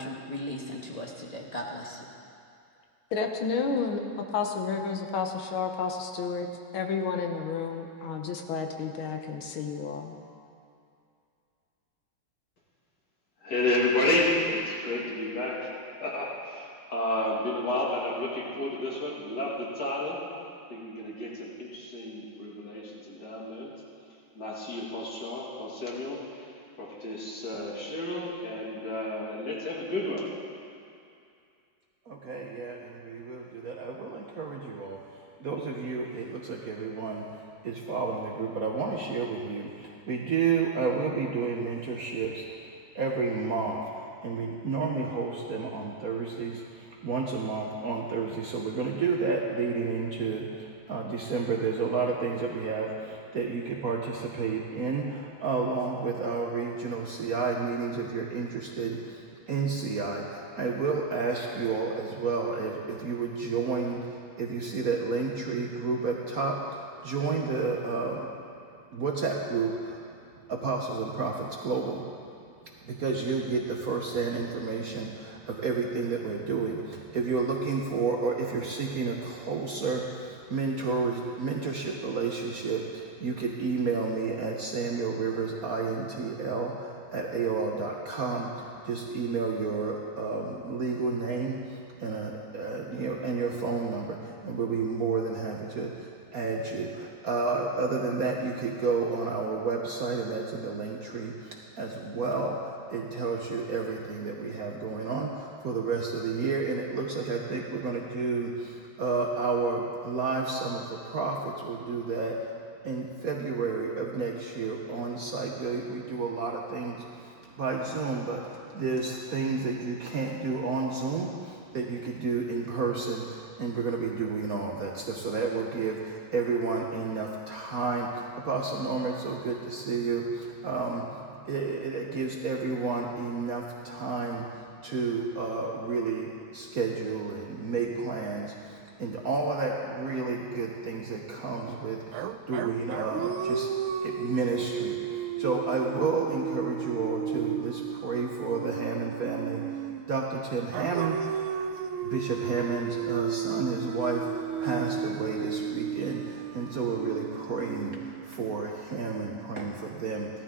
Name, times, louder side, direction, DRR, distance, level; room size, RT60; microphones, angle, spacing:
voice 1, 0.0-2.1, equal, 25° left, -1 dB, 1.0 m, -37 dB
voice 2, 3.1-10.1, left 5 dB, 75° left, 4 dB, 1.8 m, -31 dB
voice 3, 13.4-15.7 16.0-20.2 20.7-23.7 24.4-26.2 26.8-30.3, left 1 dB, 55° left, -4 dB, 2.7 m, -31 dB
voice 4, 32.3-32.8 33.1-35.0 35.4-37.2 37.6-39.7 40.1-42.3 43.0-43.8 44.2-46.5 47.0-50.4 50.9-52.9 53.3-55.0 55.4-58.5 58.8-59.0 59.5-60.2 60.6-62.8 63.0-64.0 64.4-66.5 67.1-68.2 69.0-69.7 70.5-72.0 73.0-75.1 75.6-76.8 77.1-80.0 80.5-82.8 83.2-86.7 87.1-88.5 88.9-91.5 92.0-94.2 94.4-95.9 96.3-96.9 97.2-101.3 101.8-102.5 102.9-105.3 105.6-108.5 109.0-110.8 111.1-112.3 112.9-116.9 117.6-118.4 118.7-121.3 121.7-123.2 123.6-126.0 126.3-128.1 128.5-130.2 130.6-131.0 131.5-133.6 133.9-134.4 134.9-136.3 136.5-138.5 139.0-142.0 142.5-143.7 144.0-144.9 145.4-149.6 150.1-150.2 150.5-151.2 152.1-154.2 154.6-156.2 156.5-157.9 158.4-160.3, right 4 dB, 55° right, 0 dB, 1.1 m, -30 dB
sound 1, 142.1-150.2 150.7-158.8, right 9 dB, 85° right, 1.5 m, -34 dB
16.5 x 13.0 x 3.7 m, 2.5 s
omnidirectional pair, 2.3 m